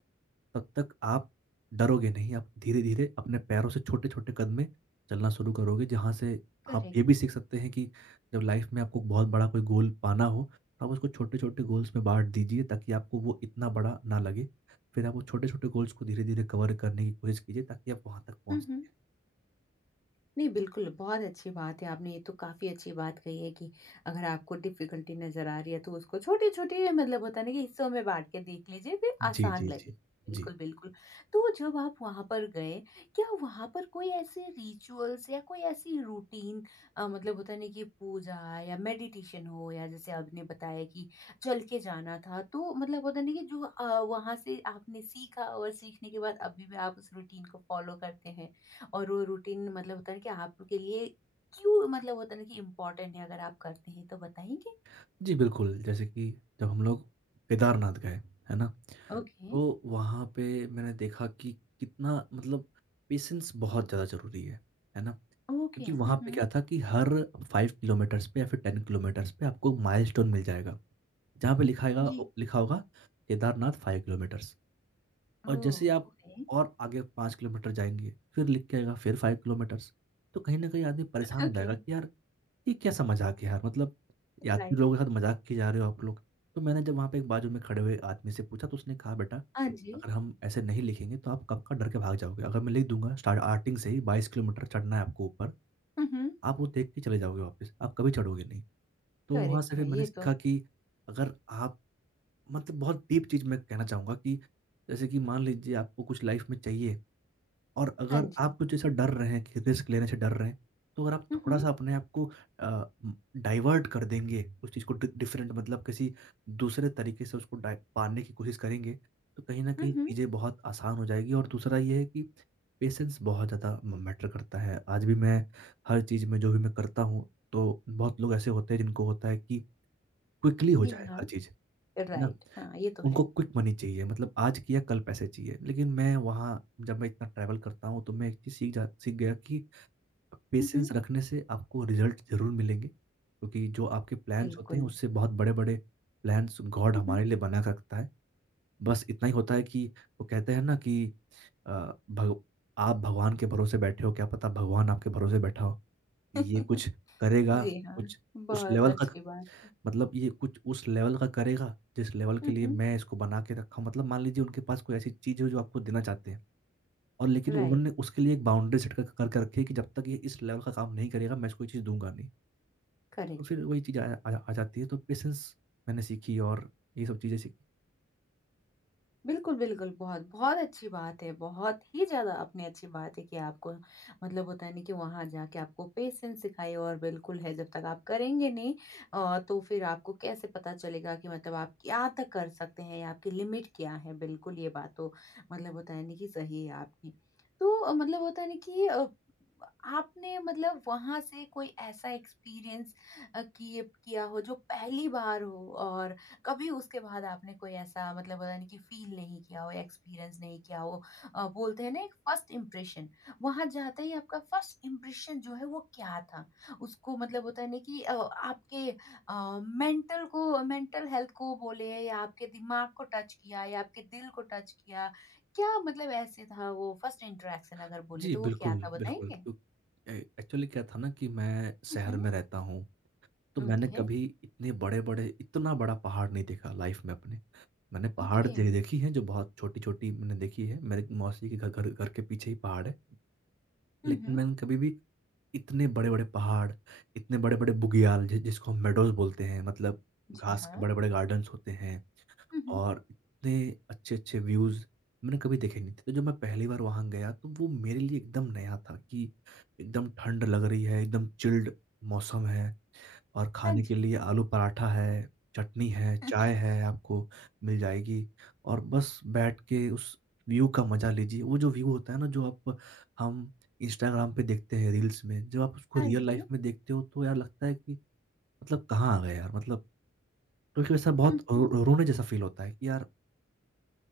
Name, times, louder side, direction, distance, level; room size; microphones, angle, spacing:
voice 1, 0.5-1.2 1.7-4.7 5.1-6.4 6.7-10.4 10.8-14.5 14.9-18.2 18.5-18.6 29.4-29.7 30.3-30.5 54.9-57.0 57.5-58.2 58.5-59.1 59.5-61.5 62.0-62.6 63.1-64.6 64.9-65.1 65.9-70.8 71.4-74.5 75.5-76.0 76.5-79.9 80.4-82.1 82.7-83.9 84.4-86.1 86.6-89.4 90.0-95.5 96.4-97.5 97.8-98.6 99.3-100.6 101.1-101.7 102.5-104.4 104.9-107.0 107.8-110.5 111.0-114.5 114.7-119.0 119.5-122.3 122.8-127.2 127.5-129.6 130.4-131.5 132.2-132.3 133.0-139.9 140.5-142.9 143.5-145.8 146.2-148.1 148.8-149.9 150.3-151.1 151.4-152.4 152.8-155.7 156.3-156.9 157.2-157.7 158.5-159.1 159.5-160.3 160.6-166.4 167.2-172.3 173.4-175.5 175.9-176.7 177.0-177.5 228.1-229.3 230.1-230.2 230.5-232.8 233.6-234.3 234.6-237.6 237.9-242.9 244.0-245.0 245.5-247.0 247.3-250.0 250.4-252.0 252.7-253.0 253.4-253.7 254.0-254.8 255.2-261.7 262.0-265.3 265.5-270.2 270.5-273.5 273.8-278.0 278.7-279.8 280.8-283.1, right 4 dB, 55° right, 0.3 m, -30 dB
voice 2, 18.5-18.9 20.4-29.8 30.3-51.1 51.5-54.7 59.1-59.6 65.5-66.4 72.0-72.2 75.4-75.9 76.4-76.5 81.4-81.8 84.5-84.8 89.5-90.0 96.0-96.3 99.3-100.3 108.1-108.5 111.3-111.6 119.8-120.1 130.8-131.3 132.0-133.2 140.6-140.9 144.4-144.9 147.1-147.2 156.3-156.8 157.5-158.1 158.3-158.9 159.2-159.4 162.4-162.8 167.5-167.8 173.2-173.4 179.2-190.4 190.6-192.5 192.8-197.1 197.6-199.1 199.8-229.4 232.0-232.2 233.6-234.1 238.2-238.7 244.0-244.4 250.5-250.9 252.5-252.8 263.6-263.8 266.2-266.3 276.0-276.4 281.3-281.4, left 3 dB, 15° left, 0.4 m, -36 dB
3.2 x 2.1 x 3.2 m
head